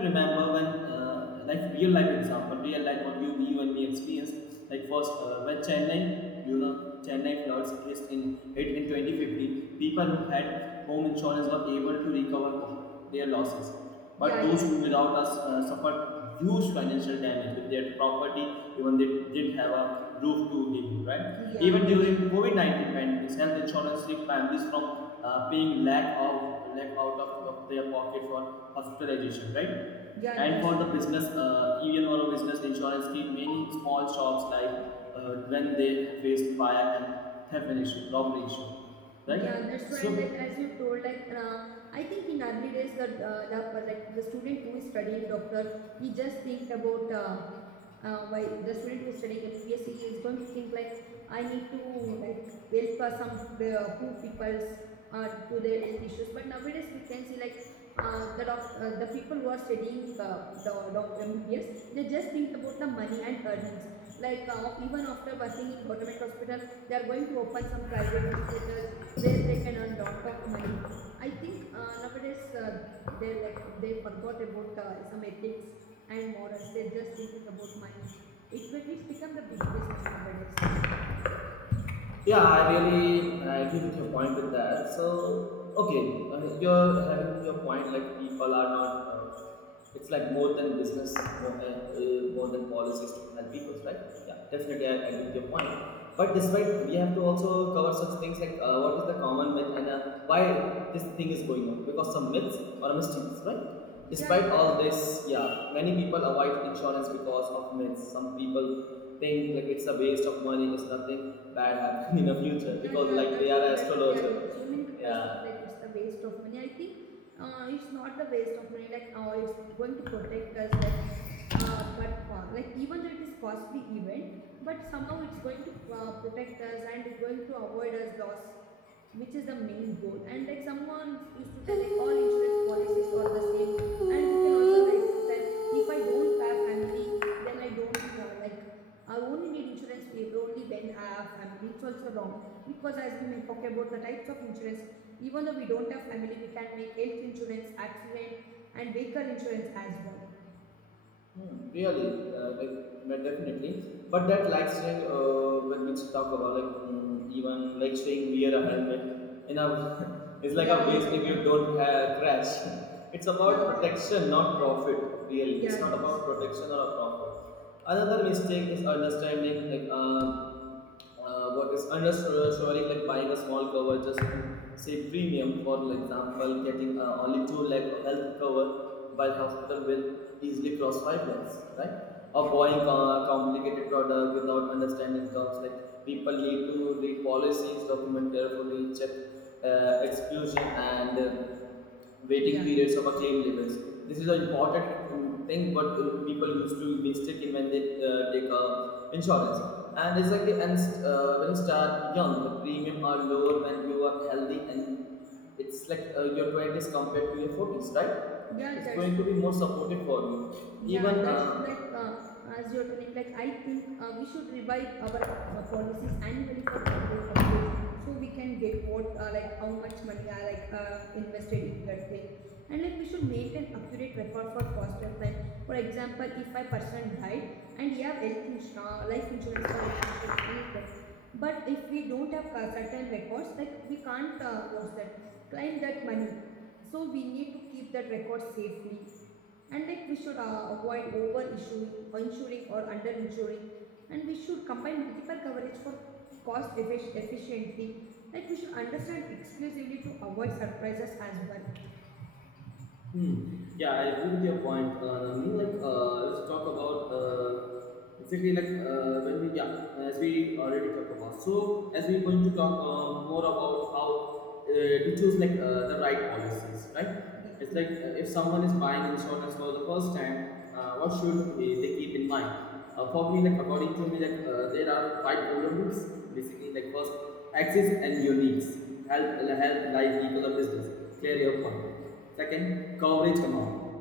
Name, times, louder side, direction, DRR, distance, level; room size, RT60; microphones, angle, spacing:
voice 1, 0.0-4.3 4.7-6.1 6.4-6.8 7.1-8.3 8.6-9.5 9.8-10.5 10.9-12.7 13.1-13.6 14.2-16.0 16.4-18.5 18.8-19.9 20.2-21.3 21.6-24.9 25.2-28.4 28.8-29.8 30.4-34.7 35.1-36.0 36.2-37.1 37.5-38.6 39.3-39.5 40.0-40.2 67.9-68.4 69.2-69.4 70.6-70.7 79.6-80.0 80.6-81.2 82.1-85.4 85.8-89.3 90.1-93.1 93.4-93.5 93.8-94.0 94.3-95.8 96.2-100.6 100.9-102.5 102.8-103.6 104.1-108.7 109.2-111.2 111.6-114.3 115.0-115.3 120.7-120.8 121.5-121.6 151.4-152.7 153.0-153.8 154.1-159.0 159.5-160.1 160.4-162.8 163.1-165.0 165.2-167.3 167.9-170.3 171.2-174.4 174.9-178.7 179.1-180.0 180.4-181.4 181.8-181.9 182.3-185.7 186.1-189.1 189.6-191.4 192.2-193.8 194.1-198.8 199.1-199.6 199.9-205.0 205.9-208.1 208.9-210.4 210.9-211.5 216.0-216.1 216.9-217.0 217.3-217.5 229.6-230.4 253.1-253.4 253.8-257.6 258.3-264.2 264.7-267.2 267.6-270.4 270.7-272.5 273.0-275.9 276.3-277.1 277.5-278.6 279.1-280.8 281.2-281.8 282.4-283.7, left 3 dB, 45° left, 4 dB, 0.6 m, -29 dB
voice 2, 14.2-14.7 21.4-22.0 30.2-30.7 34.7-34.8 39.3-41.6 41.9-45.7 46.0-47.5 48.0-50.9 51.3-52.4 52.7-54.8 55.1-61.6 61.9-63.8 64.2-66.6 66.9-68.8 69.2-70.8 71.2-75.5 76.1-78.1 78.5-80.5 104.1-104.7 112.7-116.9 117.4-120.9 121.5-124.2 124.6-128.5 129.1-133.7 134.1-135.5 135.7-137.1 137.4-138.6 139.1-142.4 142.7-144.8 145.2-148.4 148.7-150.2 160.6-161.4 163.5-163.9 164.4-164.7 165.6-166.2 192.4-192.9 208.5-209.3 210.8-212.2 212.4-217.6 218.1-222.3 222.7-225.4 225.7-227.4 227.8-230.8 231.3-235.1 235.5-236.3 236.8-239.1 239.7-243.6 244.1-246.0 246.4-247.9 248.3-251.7 252.2-252.3 252.6-253.1 261.9-262.1 267.4-267.8, right 7 dB, 65° right, 2 dB, 0.5 m, -36 dB
Female singing, 131.7-137.4, equal, 5° right, 0.6 m, -27 dB
9.2 x 4.6 x 2.9 m, 2.2 s
cardioid pair, 90°, 20 cm